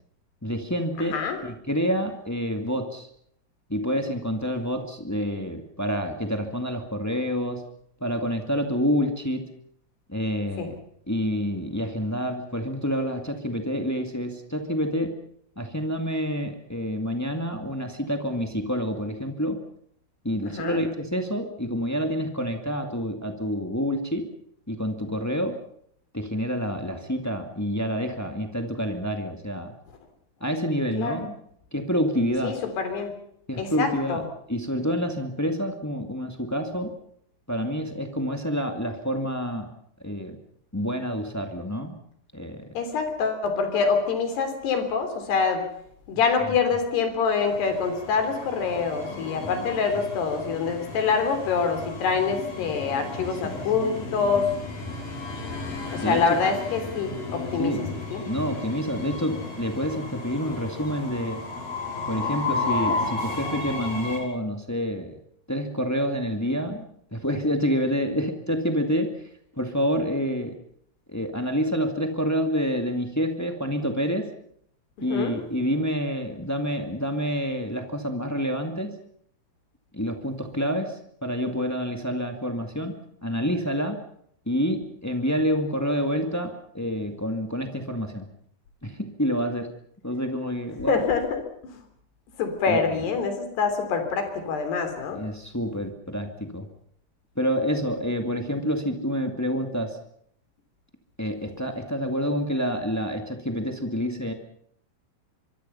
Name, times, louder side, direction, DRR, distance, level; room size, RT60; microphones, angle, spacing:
voice 1, 0.4-3.1 3.7-7.6 8.0-9.4 10.1-10.7 11.1-15.1 15.5-19.6 20.2-24.3 24.7-25.5 26.1-29.7 30.4-31.3 31.7-32.6 33.5-34.2 34.5-36.9 37.5-39.7 40.0-40.3 40.7-41.9 42.3-42.7 53.2-53.6 56.0-56.4 57.6-57.8 58.3-61.4 62.1-65.2 65.5-66.8 67.1-69.1 69.6-70.5 71.1-74.3 75.0-78.9 79.9-82.9 83.2-84.0 84.4-88.3 88.8-89.7 90.0-91.0 92.7-93.0 95.1-96.7 97.3-100.0 101.2-104.3, equal, 15° left, 5 dB, 0.5 m, -28 dB
voice 2, 1.0-1.4 10.6-10.7 20.6-20.8 31.0-31.2 32.4-33.1 33.6-34.2 42.8-45.6 46.1-54.5 55.9-57.7 58.1-58.2 75.1-75.3 90.9-91.4 92.4-95.2, left 5 dB, 80° left, 7 dB, 5.5 m, -25 dB
Train, 47.4-64.2, left 3 dB, 60° left, 7.2 m, -33 dB
25.0 x 24.0 x 5.7 m, 0.68 s
omnidirectional pair, 4.6 m